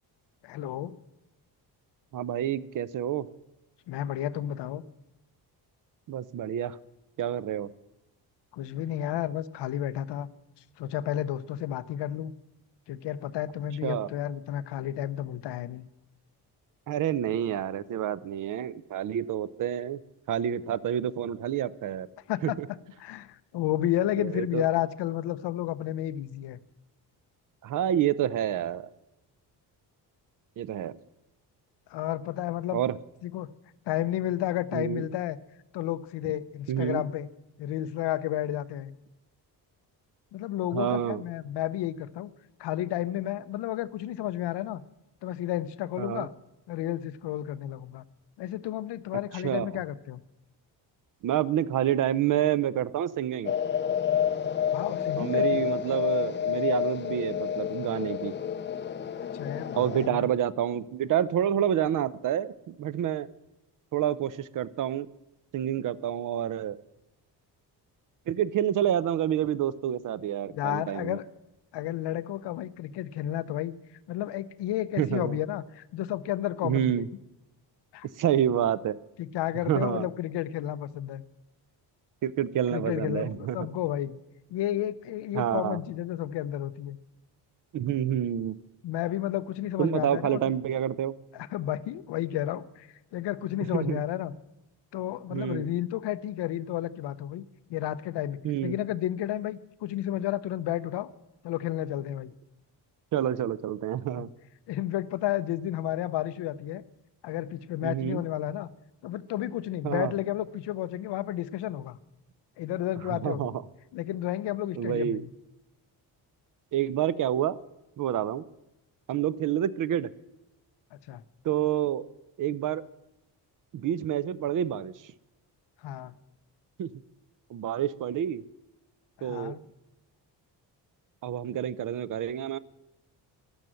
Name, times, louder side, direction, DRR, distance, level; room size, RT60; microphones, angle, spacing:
voice 1, 0.4-1.0 3.9-4.8 8.5-10.3 10.8-12.3 12.9-15.9 22.3-26.6 31.9-32.8 33.2-33.5 33.9-35.4 35.7-37.3 37.6-38.9 40.3-42.3 42.6-44.8 45.2-46.3 46.7-48.0 48.4-50.2 54.6-55.6 59.3-60.3 70.5-71.3 71.7-73.7 74.1-77.1 77.9-78.1 79.2-81.2 82.7-84.2 84.5-87.0 88.8-90.5 91.3-94.3 94.9-97.4 97.7-101.1 101.4-102.3 104.2-104.3 104.7-106.8 107.2-108.7 109.0-112.0 112.6-113.6 113.9-115.3 120.9-121.2 125.8-126.1 129.2-129.6, left 12 dB, 90° left, 14 dB, 0.8 m, -32 dB
voice 2, 2.1-3.3 6.1-6.8 7.2-7.7 13.8-14.1 16.9-20.0 20.3-22.1 22.4-22.7 24.2-24.6 27.6-28.9 30.6-31.0 32.7-32.9 34.7-35.1 36.7-37.0 40.7-41.2 46.0-46.3 49.4-49.7 51.2-53.6 55.2-58.3 59.8-63.3 63.9-65.1 65.5-66.8 68.3-71.2 75.0-75.4 76.6-77.1 78.2-79.0 79.7-80.1 82.2-83.6 85.3-85.8 87.7-88.6 89.8-91.1 93.7-94.0 95.3-95.7 98.4-98.8 103.1-104.3 107.8-108.2 109.8-110.1 113.1-113.5 114.8-115.2 116.7-117.6 118.0-118.4 119.1-120.1 121.4-122.1 122.4-122.8 123.7-124.9 126.8-126.9 127.5-128.4 129.2-129.6 131.2-132.6, right 10 dB, 50° right, 18 dB, 0.6 m, -28 dB
sound 1, 53.4-60.1, left 9 dB, 25° left, 0.5 m, -29 dB
12.5 x 12.0 x 7.7 m, 0.96 s
cardioid pair, 170°, 41 cm